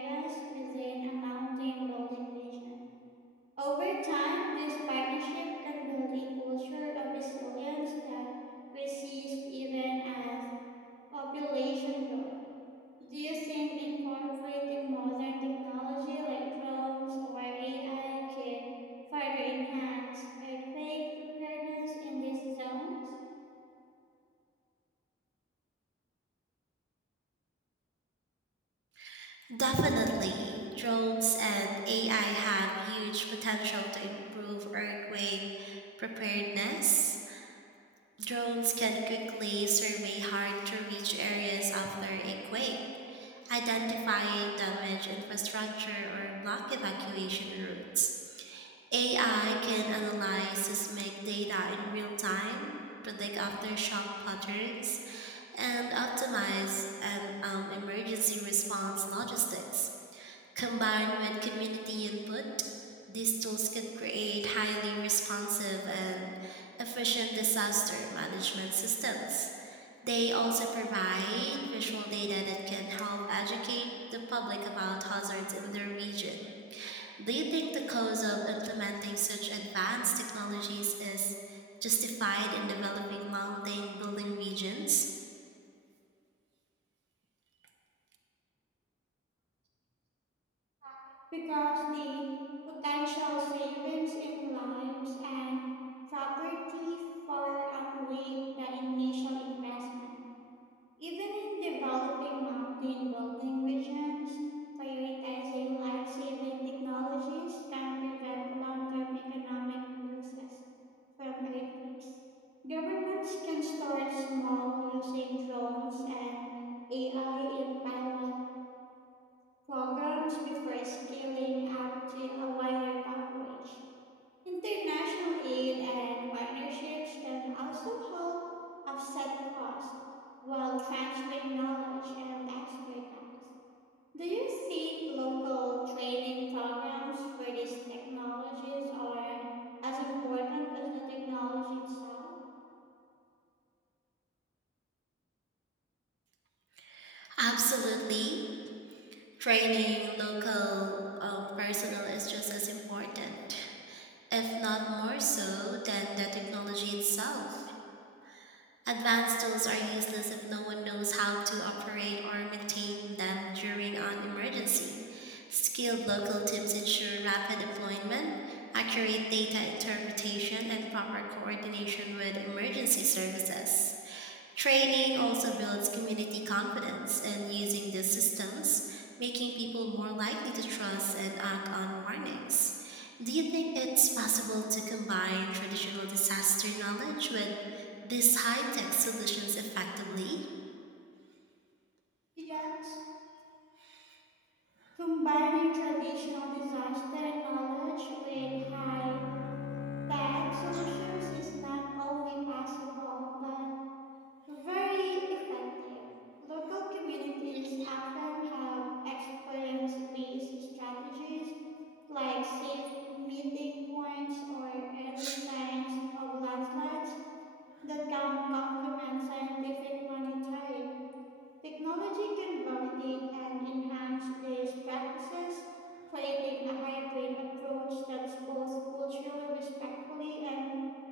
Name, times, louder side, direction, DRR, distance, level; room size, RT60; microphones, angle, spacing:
voice 1, 0.0-2.8 3.6-8.3 8.7-10.4 11.1-12.4 13.0-18.7 19.1-23.1 90.8-92.2 92.7-95.6 96.1-97.0 97.3-100.3 101.0-104.4 104.8-110.5 111.2-112.1 112.6-116.5 116.9-118.3 119.7-123.8 124.5-128.4 128.8-129.9 130.4-133.4 134.1-139.4 139.8-142.3 192.4-193.0 195.0-199.2 200.1-203.7 204.5-206.1 206.4-211.5 212.1-217.2 217.8-220.9 221.6-225.6 226.1-230.7, right 1 dB, 35° right, -4 dB, 1.8 m, -36 dB
voice 2, 29.0-37.6 38.2-42.8 43.0-52.7 53.0-62.7 63.1-85.1 146.8-148.4 149.1-157.7 158.2-190.5 193.8-194.2 200.7-200.8 207.8-207.9 215.2-215.4, right 4 dB, 80° right, 3 dB, 1.1 m, -33 dB
Bowed string instrument, 198.4-202.0, left 6 dB, 65° left, 0.4 m, -40 dB
11.5 x 8.6 x 4.7 m, 2.6 s
head